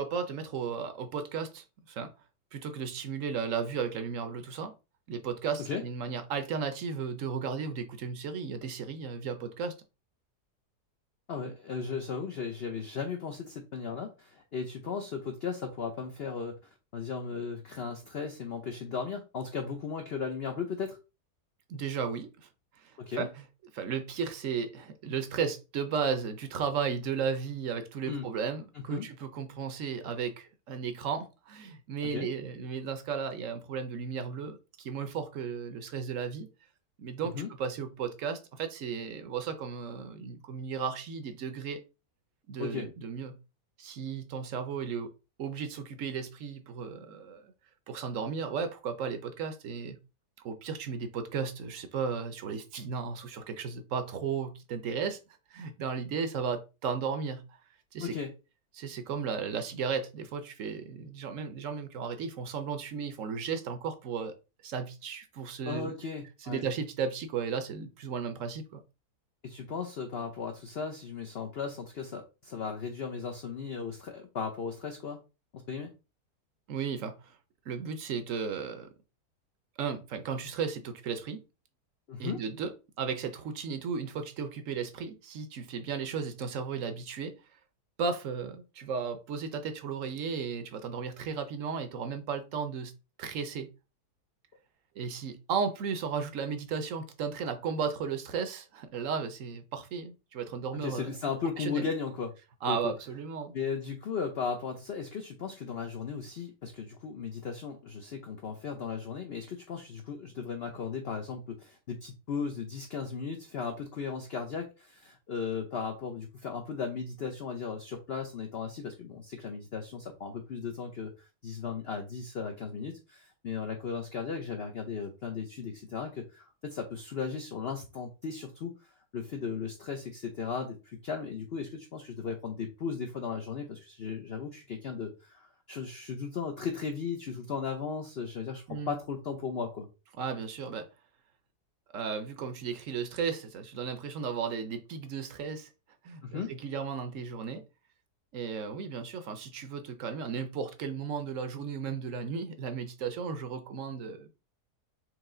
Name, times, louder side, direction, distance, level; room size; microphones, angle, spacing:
voice 1, 0.0-2.1 2.5-4.7 5.1-9.7 21.7-22.5 22.8-23.3 23.7-36.5 37.0-41.8 42.5-43.3 43.8-45.1 45.4-47.5 47.9-50.0 50.4-55.2 55.5-57.4 57.9-58.1 58.7-64.3 64.6-65.9 66.4-68.8 76.7-77.4 77.7-78.9 79.8-81.4 82.2-87.3 88.0-92.9 93.2-93.7 95.0-101.1 101.6-101.9 102.6-103.6 138.7-138.9 140.2-140.9 141.9-145.7 146.0-147.6 148.3-154.3, right 6 dB, 60° right, 0.9 m, -35 dB
voice 2, 11.3-16.6 16.9-21.0 23.0-23.3 28.1-28.2 28.9-29.1 32.0-32.3 37.2-37.5 42.6-42.9 58.0-58.3 65.7-66.6 69.4-75.2 75.5-75.9 82.1-82.4 100.7-102.4 102.6-102.9 103.5-128.7 129.1-139.9 146.2-146.5, left 5 dB, 60° left, 0.6 m, -36 dB
4.7 x 2.9 x 3.7 m
omnidirectional pair, 1.8 m